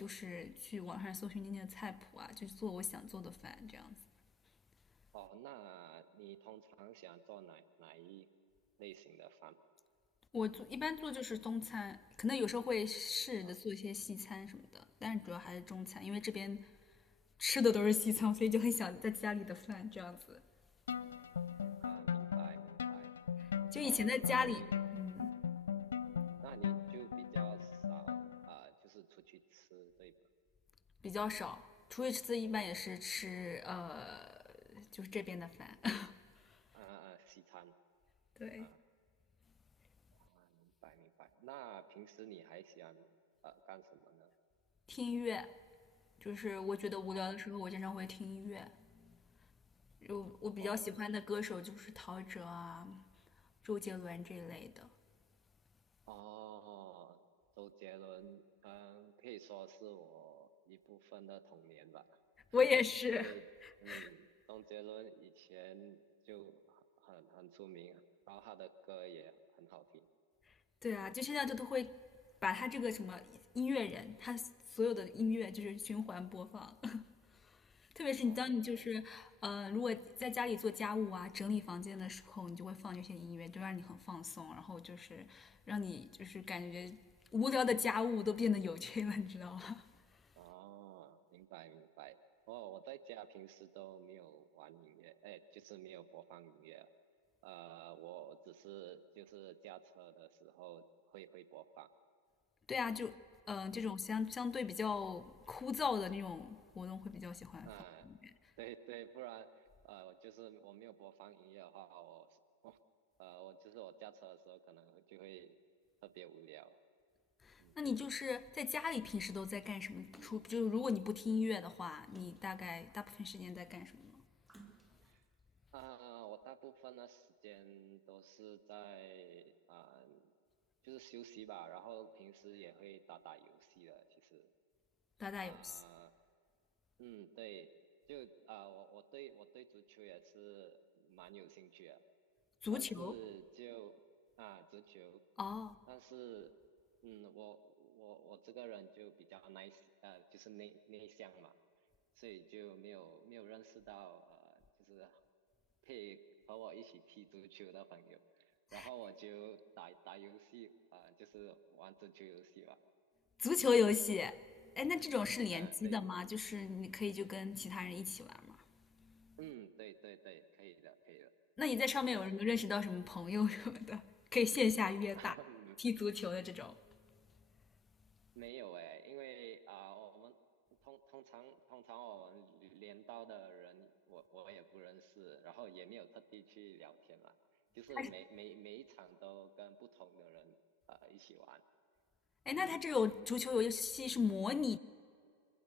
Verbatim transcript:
就是去网上搜寻那个菜谱啊，就是做我想做的饭这样子。哦，那你通常想做哪哪一类型的饭？我做一般做就是中餐，可能有时候会试着做一些西餐什么的，但是主要还是中餐，因为这边吃的都是西餐，所以就很想在家里的饭这样子。啊，明白明白。就以前在家里，嗯，那你就比较少啊、呃，就是出去吃，对吧？比较少，出去吃一般也是吃呃，就是这边的饭。啊啊，西餐。对。啊明白明白。那平时你还喜欢呃干什么呢？听音乐，就是我觉得无聊的时候，我经常会听音乐。有我比较喜欢的歌手就是陶喆啊、周杰伦这一类的。哦，周杰伦，嗯，可以说是我一部分的童年吧。我也是。嗯，周杰伦以前就很很出名，然后他的歌也很好听。对啊，就现在就都会把他这个什么音乐人，他所有的音乐就是循环播放。特别是你当你就是呃，如果在家里做家务啊、整理房间的时候，你就会放这些音乐，就让你很放松，然后就是让你就是感觉无聊的家务都变得有趣了，你知道吗？哦，明白明白。哦，我在家平时都没有玩音乐，哎，就是没有播放音乐。呃，我只是就是驾车的时候会会播放。对啊，就呃这种相相对比较枯燥的那种活动会比较喜欢放音乐。嗯，对对，不然呃就是我没有播放音乐的话，我我呃我就是我驾车的时候可能就会特别无聊。那你就是在家里平时都在干什么？除就是如果你不听音乐的话，你大概大部分时间在干什么呢？啊，我大部分的时间都是在啊、呃，就是休息吧，然后平时也会打打游戏的，其实。打打游戏。呃、嗯，对，就啊、呃，我我对我对足球也是蛮有兴趣的。足球？是就啊，足球。哦。但是，嗯，我我我这个人就比较内呃，就是内内向嘛，所以就没有没有认识到呃，就是。可以和我一起踢足球的朋友，然后我就打打游戏啊、呃，就是玩足球游戏吧。足球游戏，哎，那这种是联机的吗？就是你可以就跟其他人一起玩吗？嗯，对对对，可以的，可以的。那你在上面有没有认识到什么朋友什么的，可以线下约打踢足球的这种？没有哎，因为啊、呃，我们通通常通常我们连到的人。我我也不认识，然后也没有特地去聊天嘛，就是每每每一场都跟不同的人呃一起玩。哎，那他这种足球游戏是模拟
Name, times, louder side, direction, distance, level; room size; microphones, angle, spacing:
voice 1, 0.0-3.9 10.3-16.7 17.4-20.4 23.7-24.6 24.9-25.3 31.0-34.4 34.7-36.2 38.4-38.7 44.9-45.5 46.2-48.7 50.0-53.0 53.6-54.9 62.5-63.3 63.9-64.1 70.8-72.0 72.4-77.1 78.0-87.0 87.3-89.8 102.7-103.2 103.5-107.7 117.5-124.2 135.2-135.7 142.6-143.1 145.4-145.8 158.7-158.9 163.4-164.4 164.8-168.6 171.6-175.4 175.8-176.8 188.0-188.1 192.5-194.8, left 5 dB, 15° left, 0.5 m, -38 dB
voice 2, 5.1-8.3 8.8-9.6 13.4-13.6 21.8-23.1 23.8-24.7 25.1-25.3 26.1-30.2 36.7-37.7 38.6-38.8 40.2-43.1 43.4-44.3 47.1-47.4 50.6-51.0 56.1-57.3 57.6-62.1 62.5-62.8 63.1-63.5 63.8-70.1 70.9-71.1 78.2-78.9 90.4-92.2 92.5-96.9 97.4-101.9 103.7-103.9 107.6-108.1 108.6-112.8 113.2-115.6 116.0-116.8 117.6-117.8 125.1-125.2 125.7-130.3 130.8-134.5 135.4-136.1 137.0-137.7 138.1-142.0 142.7-144.0 144.4-145.2 145.9-146.5 147.0-151.5 152.2-155.2 155.8-158.4 158.7-162.8 163.6-163.7 165.5-166.1 169.4-171.3 172.1-172.2 175.2-175.8 178.3-180.4 180.8-187.3 187.7-190.6 190.9-191.6 192.5-192.8, right 13 dB, 50° right, 0.8 m, -53 dB
sound 1, 20.9-28.5, left 8 dB, 70° left, 0.4 m, -39 dB
Splash splatter, 120.1-120.7 122.1-123.3 124.5-125.2 125.8-125.9, right 3 dB, 5° right, 1.7 m, -62 dB
26.0 x 15.0 x 6.9 m
figure-of-eight pair, 90°, 0 cm